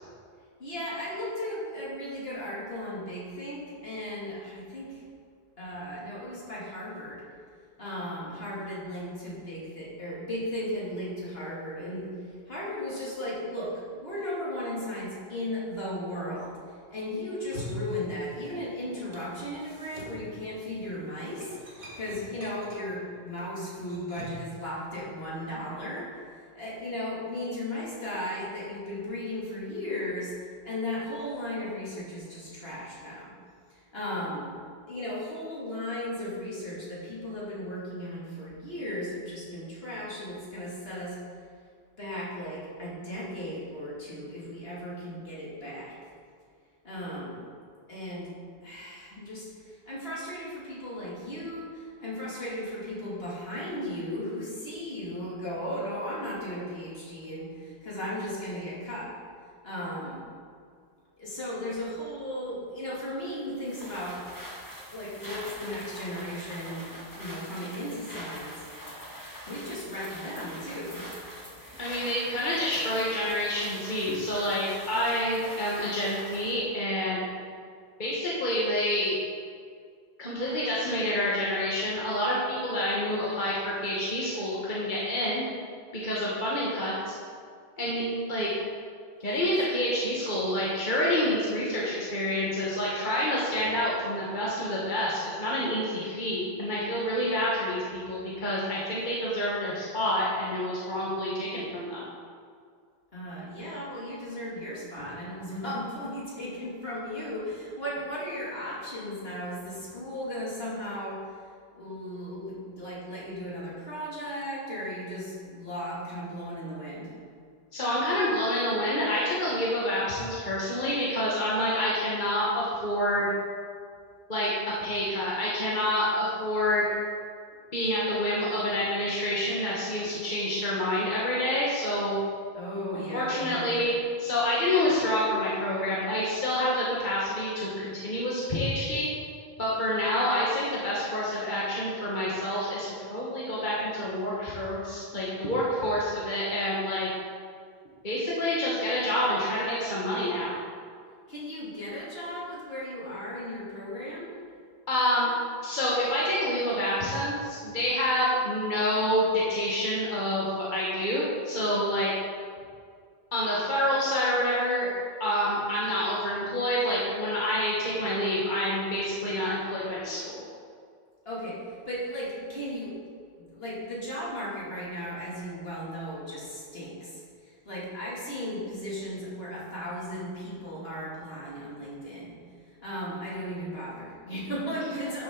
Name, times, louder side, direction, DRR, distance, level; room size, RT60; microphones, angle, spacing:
voice 1, 0.6-5.0 5.6-7.2 7.8-12.1 12.5-13.7 14.0-16.6 16.9-26.1 26.5-30.3 30.6-33.3 33.7-34.5 34.9-41.1 42.0-45.9 46.8-47.4 47.9-48.3 48.6-59.1 59.6-60.2 61.2-64.3 64.9-68.6 69.5-71.0 103.1-111.2 111.7-117.1 132.5-133.9 151.3-154.3 171.2-172.9 173.4-182.4 182.8-185.2, left 1 dB, 75° left, -7 dB, 3.0 m, -36 dB
sound 1, 17.3-18.7 19.0-24.5, equal, 60° right, 2.0 m, -44 dB
sound 2, 63.6-76.6, equal, 20° left, 1.9 m, -43 dB
voice 2, 71.8-77.2 78.0-79.2 80.2-85.4 85.9-87.1 87.8-88.5 89.2-102.0 105.0-105.1 117.7-123.3 124.3-126.9 127.7-132.2 132.9-139.1 139.6-147.1 148.0-150.5 154.9-155.3 155.6-162.1 163.3-164.9 165.2-170.4, left 1 dB, 50° left, -6 dB, 1.6 m, -28 dB
11.5 x 7.5 x 3.9 m, 2.2 s
omnidirectional pair, 1.0 m